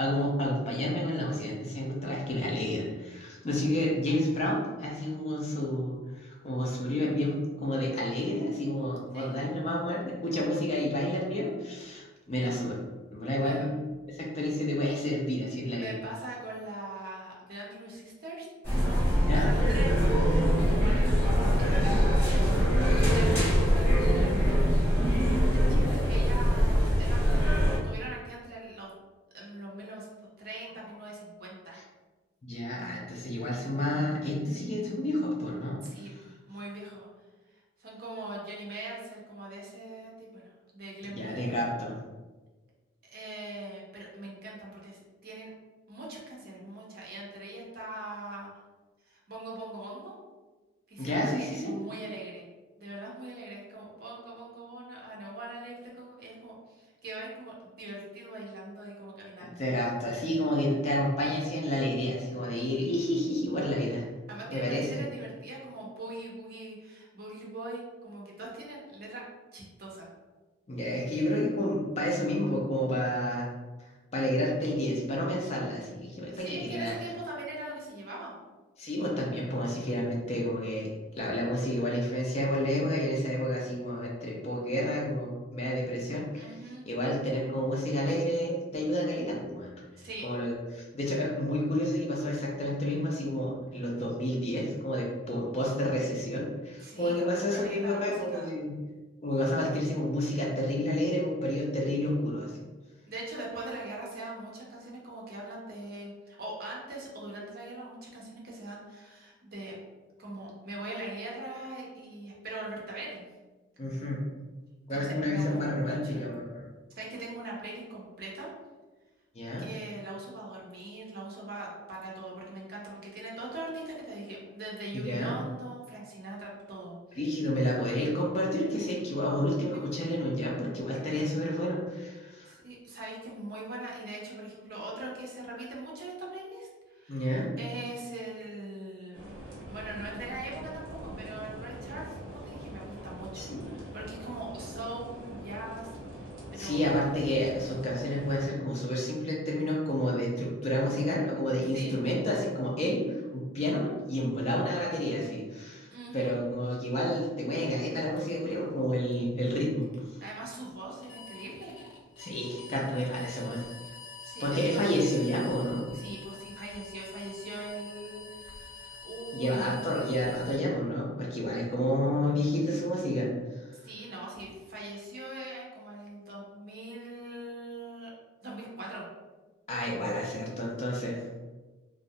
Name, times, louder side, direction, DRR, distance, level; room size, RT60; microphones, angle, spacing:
voice 1, 0.0-12.8 13.1-13.7 14.1-15.9 19.2-19.6 25.5-25.9 32.4-36.1 41.2-42.0 51.0-51.8 59.4-64.0 64.5-65.0 70.7-73.5 74.1-76.9 78.8-80.9 81.2-86.6 86.9-89.7 90.2-98.8 99.2-102.5 113.8-114.2 114.9-116.7 119.4-119.7 124.9-125.4 127.2-132.5 137.1-137.6 143.4-143.7 146.6-155.9 156.1-159.8 162.2-163.6 164.4-165.9 169.3-173.6 179.7-181.2, left 1 dB, 30° left, -2 dB, 0.4 m, -30 dB
voice 2, 15.8-20.2 20.7-22.6 23.0-27.5 27.8-28.9 29.3-31.8 35.8-37.1 37.5-41.6 43.1-45.5 45.9-48.5 49.0-50.2 50.9-52.5 52.8-59.6 62.5-62.9 64.3-69.2 69.5-70.1 76.3-78.3 86.4-86.9 90.0-90.2 96.8-98.5 103.1-109.8 110.2-113.3 114.9-116.2 116.9-118.5 119.6-127.2 129.7-129.9 132.2-139.3 139.7-146.0 146.5-146.8 151.7-152.0 155.9-156.4 159.2-159.3 160.2-161.8 164.2-164.8 165.9-169.8 173.8-178.1 178.4-179.0, right 2 dB, 50° right, -3 dB, 0.5 m, -42 dB
sound 1, 18.6-27.8, equal, 10° left, 0.9 m, -23 dB
sound 2, 139.1-148.5, equal, 90° right, 0.9 m, -43 dB
Short circuit, 158.1-170.6, left 4 dB, 80° left, 0.6 m, -48 dB
2.4 x 2.0 x 2.6 m, 1.2 s
head